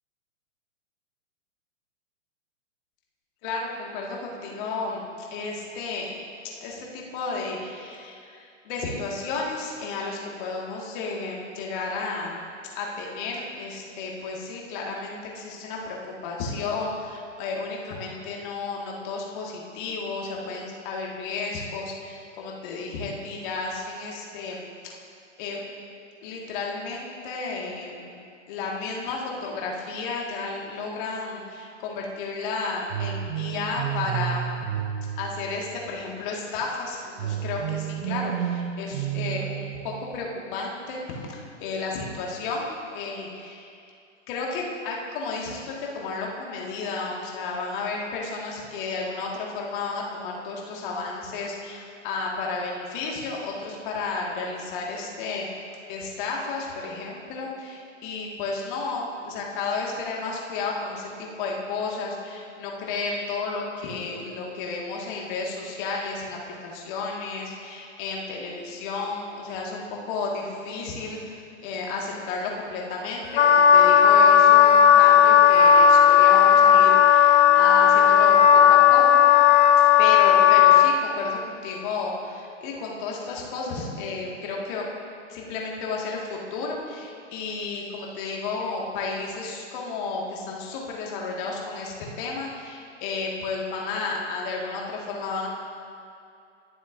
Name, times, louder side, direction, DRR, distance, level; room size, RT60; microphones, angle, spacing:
voice 1, 3.4-6.1 6.6-12.4 12.8-24.6 25.4-25.6 26.2-28.1 28.5-34.5 35.2-40.3 40.5-42.7 42.9-43.7 44.3-55.5 55.9-66.4 66.6-78.4 78.7-79.2 80.0-84.8 85.3-95.5, left 4 dB, 40° left, -2 dB, 2.0 m, -32 dB
sound 1, 32.9-36.0 37.2-40.1, right 10 dB, 40° right, 0.5 m, -31 dB
Wind instrument woodwind instrument, 73.3-80.9, left 9 dB, 60° left, 0.9 m, -15 dB
20.0 x 7.2 x 2.7 m, 2.5 s
figure-of-eight pair, 115°, 37 cm